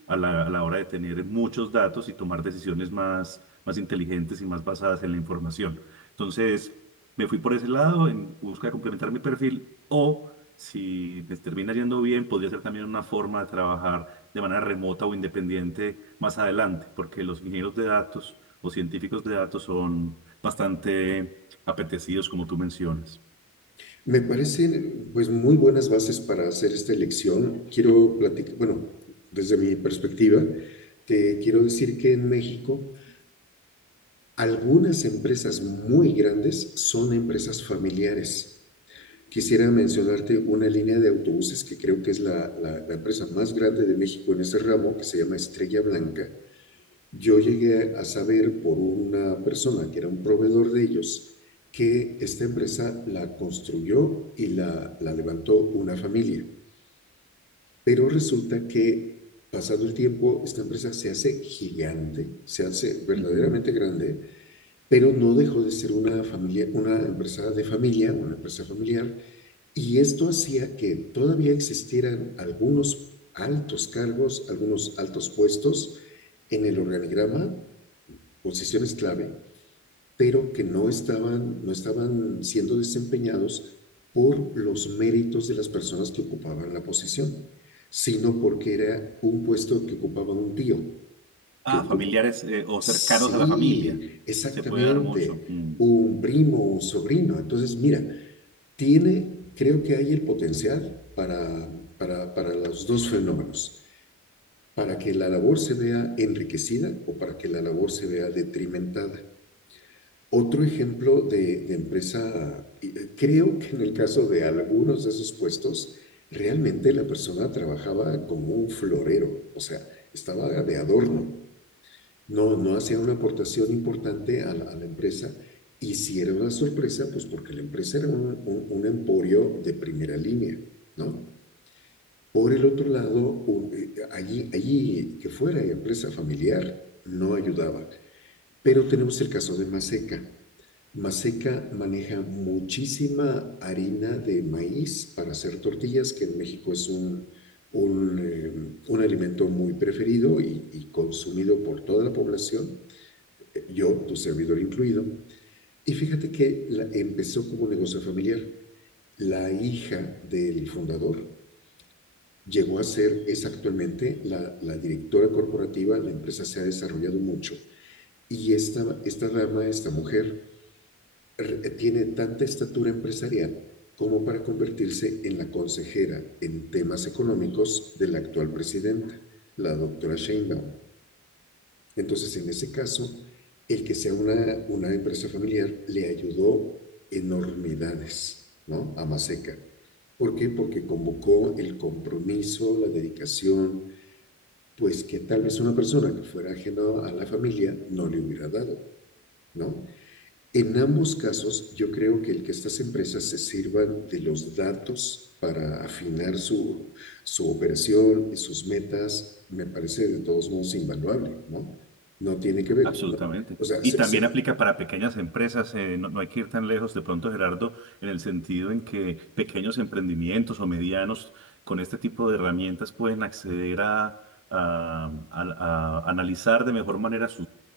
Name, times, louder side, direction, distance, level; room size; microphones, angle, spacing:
voice 1, 0.1-3.4 3.7-5.8 6.2-6.7 7.2-9.6 9.9-10.2 10.6-14.0 14.3-16.0 16.2-18.3 18.6-20.2 20.4-21.3 21.7-23.2 63.1-63.7 91.6-93.9 94.6-95.8 212.8-213.6 213.8-224.1 224.5-227.5, right 3 dB, 55° right, 1.0 m, -27 dB
voice 2, 23.8-28.8 29.3-33.1 34.4-38.4 38.9-46.3 47.1-51.2 51.7-56.5 57.9-59.2 59.5-64.3 64.9-69.1 69.8-73.0 73.3-75.9 76.5-77.7 78.1-78.2 78.4-79.4 80.2-83.6 84.1-87.5 87.9-91.0 91.7-92.1 92.8-95.4 95.8-98.2 98.8-103.7 104.8-109.2 109.7-109.8 110.3-115.9 116.3-119.9 120.1-121.5 122.3-125.4 125.8-130.6 131.0-131.4 132.3-137.9 138.6-140.3 140.9-147.4 147.7-153.1 153.5-155.4 155.9-158.5 159.2-161.3 162.5-168.0 168.3-170.4 171.4-173.6 174.0-179.2 179.6-180.7 182.0-183.2 183.7-186.7 187.1-188.4 188.7-189.6 190.2-193.9 194.8-198.8 199.5-200.2 200.5-211.8 212.2-213.3 213.6-214.3, left 1 dB, 50° left, 2.6 m, -25 dB
30.0 x 23.0 x 6.5 m
head